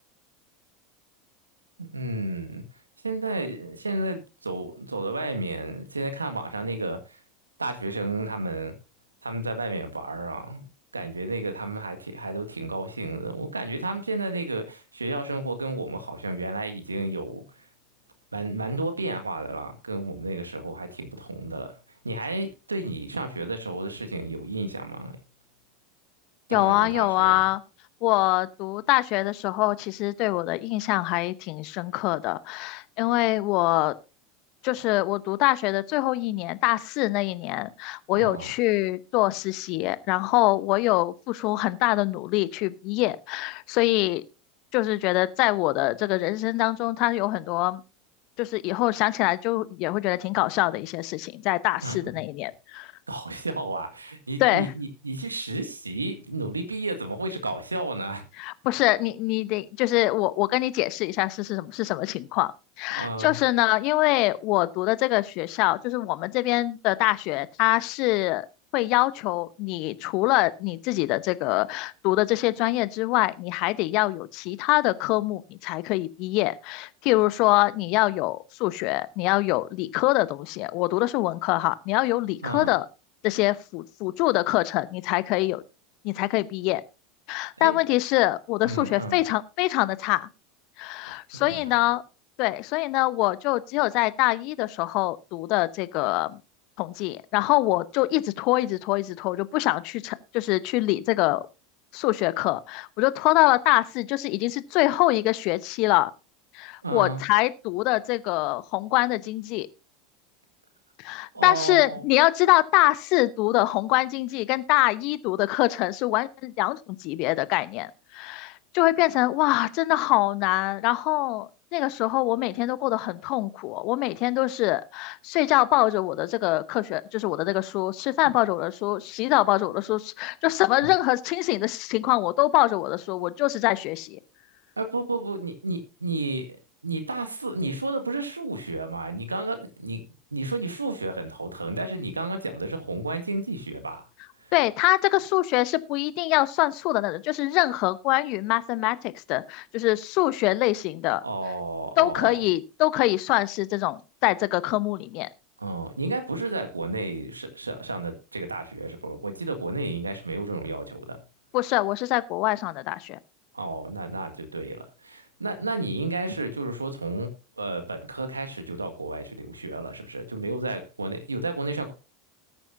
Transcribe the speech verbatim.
嗯，现在现在走走在外面，现在看网上那个大学生他们他们在外面玩儿啊，感觉那个他们还挺还都挺高兴的。我感觉他们现在那个学校生活跟我们好像原来已经有蛮蛮多变化的了，跟我们那个时候还挺不同的。你还对你上学的时候的事情有印象吗？有啊有就是大学。啊，我读大学的时候，其实对我的印象还挺深刻的，因为我就是我读大学的最后一年，大四那一年，我有哦。去做实习，然后我有付出很大的努力去毕业，所以就是觉得在我的这个人生当中，它有很多，就是以后想起来就也会觉得挺搞笑的一些事情，在大四的那一年。搞笑啊！你你对，你你去实习，努力毕业，怎么会是搞笑呢？不是你，你得就是我，我跟你解释一下是是什么是什么情况。就嗯。是呢，因为我读的这个学校，就是我们这边的大学，它是会要求你除了你自己的这个读的这些专业之外，你还得要有其他的科目，你才可以毕业。譬如说，你要有数学，你要有理科的东西。我读的是文科哈，你要有理科嗯。的这些辅辅助的课程，你才可以有，你才可以毕业。但问哎。题是我的数学非嗯嗯常非常的差，所以嗯。呢，对，所以呢，我就只有在大一的时候读的这个统计，然后我就一直拖，一直拖，一直拖，我就不想去成，就是去理这个数学课，我就拖到了大四，就是已经是最后一个学期了，我嗯。才读的这个宏观的经济。但是哦。你要知道，大四读的宏观经济跟大一读的课程是完全两种级别的概念，就会变成哇，真的好难。然后那个时候我每天都过得很痛苦，我每天都是睡觉抱着我的这个课学，就是我的这个书，吃饭抱着我的书，洗澡抱着我的书，就什么任何清醒的情况我都抱着我的书，我就是在学习。哎，不不不，你你你你大四，你说的不是数学吗？你刚刚你你说你数学很头疼，但是你刚刚讲的是宏观经济学吧？对，它这个数学是不一定要算数的那种，就是任何关于 mathematics 的，就是数学类型的，都可哦。以都可以算是这种在这个科目里面。哦，你应该不是在国内上上上的这个大学是不？我记得国内应该是没有这种要求的。不是，我是在国外上的大学。哦，那那就对了。那那你应该是就是说从呃本科开始就到国外去留学了，是不是？就没有在国内有在国内上？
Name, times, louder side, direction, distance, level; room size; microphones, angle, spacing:
voice 1, 1.8-2.6 3.0-7.2 7.6-8.7 9.2-10.7 10.9-17.7 18.3-21.8 22.0-25.2 26.5-27.4 38.1-38.5 51.8-52.0 53.1-58.3 63.0-63.4 82.4-82.7 87.6-87.8 88.6-89.2 91.3-91.6 106.8-107.2 111.3-112.0 134.8-136.6 136.8-140.0 140.3-144.1 144.4-144.5 151.2-152.3 155.6-161.2 163.5-167.3 167.6-171.9, right 2 dB, 90° right, 1.7 m, -32 dB
voice 2, 26.5-27.6 28.0-33.9 34.6-44.2 44.7-47.8 48.4-52.9 54.4-54.7 58.4-62.5 62.8-68.5 68.7-82.9 83.2-85.6 86.0-86.8 87.3-90.3 90.8-92.0 92.4-96.4 96.8-101.5 101.9-106.1 106.5-109.7 111.0-134.2 144.5-151.2 152.0-155.3 161.5-163.2, left 20 dB, 55° left, 0.9 m, -24 dB
20.0 x 9.0 x 2.6 m
figure-of-eight pair, 80°, 0 cm